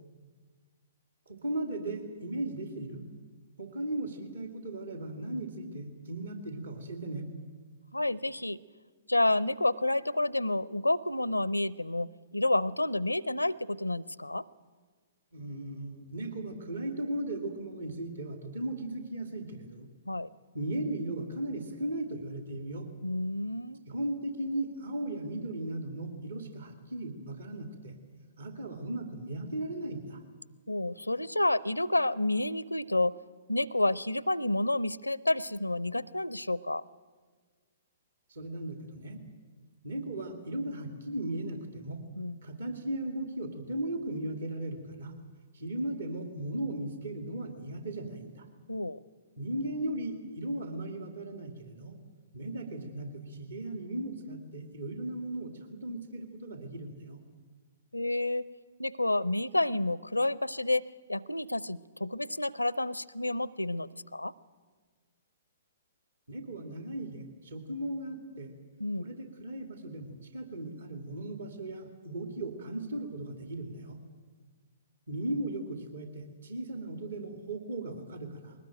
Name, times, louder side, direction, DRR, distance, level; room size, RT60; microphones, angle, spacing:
voice 1, 1.3-3.1 3.6-7.3 15.3-19.9 20.5-22.9 23.8-28.0 28.4-30.2 38.3-39.2 39.8-42.0 42.4-45.1 45.5-48.5 49.4-52.0 52.3-57.2 66.3-68.5 69.0-74.0 75.1-78.5, right 1 dB, 65° right, 7 dB, 2.4 m, -37 dB
voice 2, 7.9-8.6 9.1-14.4 20.1-20.3 23.0-23.8 30.7-33.1 33.5-36.8 42.2-42.4 48.7-49.0 57.9-58.4 58.8-60.8 61.1-64.3 68.8-69.1, left 2 dB, 85° left, 21 dB, 0.6 m, -29 dB
21.0 x 18.5 x 9.1 m, 1.5 s
figure-of-eight pair, 115°, 0 cm